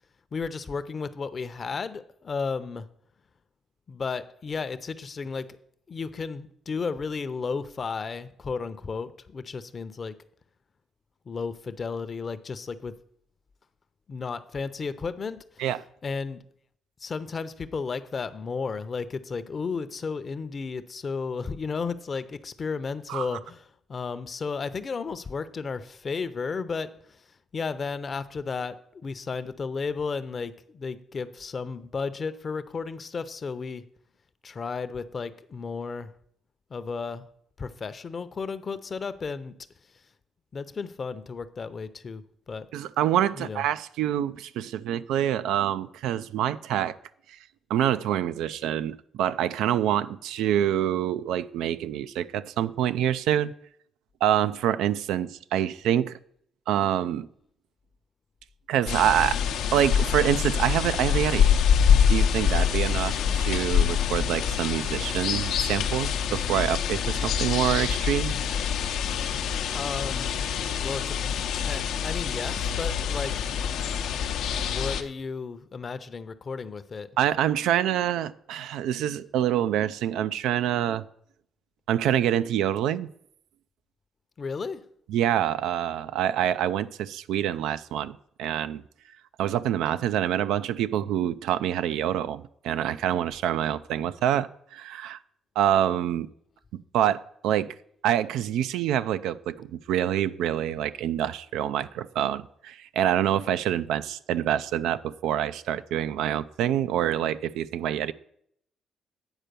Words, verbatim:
we were just working with what we had. Um, but yeah, it's interesting. Like you can do a really lo-fi, quote unquote, which just means like low fidelity, like just like with not fancy equipment. Yeah. And sometimes people like that more. Like it's like, ooh, it's so indie. It's so, you know, it's like experimental. Um, so I think it almost worked in our favor. But yeah, then after that, we signed with the label and like they give some budget for recording stuff. So we tried with like more of a professional, quote unquote, setup. And that's been fun to work that way too. But I wanted to you know. ask you specifically, um, because my tech, I'm not a touring musician, but I kind of want to like make music at some point here soon. Um, for instance, I think, um, because I like, for instance, I have a, I have a Yeti. Do you think that'd be enough to record like some musician samples before I upgrade to something more extreme? Um, well, it's I mean, yes, but like, what are you imagining recording with it? I, I'm trying to, this is a little embarrassing. I'm trying to, I'm trying to get into yodeling. Really? Yeah. Uh, I, I, I went to Sweden last month and I was up in the mountains and I met a bunch of people who taught me how to yodel. And I kind of want to start my own thing with that. Um, but like, I, cause you say you have like a like really really like industrial microphone, and I don't know if I should invest invest in that before I start doing my own thing, or like if you think my Yeti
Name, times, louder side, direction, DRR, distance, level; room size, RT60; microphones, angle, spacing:
voice 1, 0.3-2.9 3.9-5.5 5.9-10.1 11.3-12.9 14.1-15.6 16.0-16.4 17.0-23.6 23.9-26.9 27.5-33.8 34.4-36.1 36.7-37.3 37.6-39.5 40.5-42.2 42.5-42.7 43.4-43.6 69.7-70.4 70.8-71.2 71.6-73.3 74.6-77.1 84.4-84.8, left 5 dB, 40° left, 13 dB, 0.6 m, -33 dB
voice 2, 42.7-46.9 47.7-53.5 54.2-56.2 56.7-57.3 58.7-59.4 59.7-61.5 62.1-68.4 77.2-81.0 81.9-83.1 85.1-88.8 89.4-95.2 95.6-96.3 96.7-97.7 98.0-108.1, right 11 dB, 90° right, 14 dB, 0.3 m, -26 dB
sound 1, 58.9-75.0, left 8 dB, 85° left, 0.7 m, -25 dB
9.0 x 4.5 x 6.7 m, 0.68 s
cardioid pair, 90°, 0 cm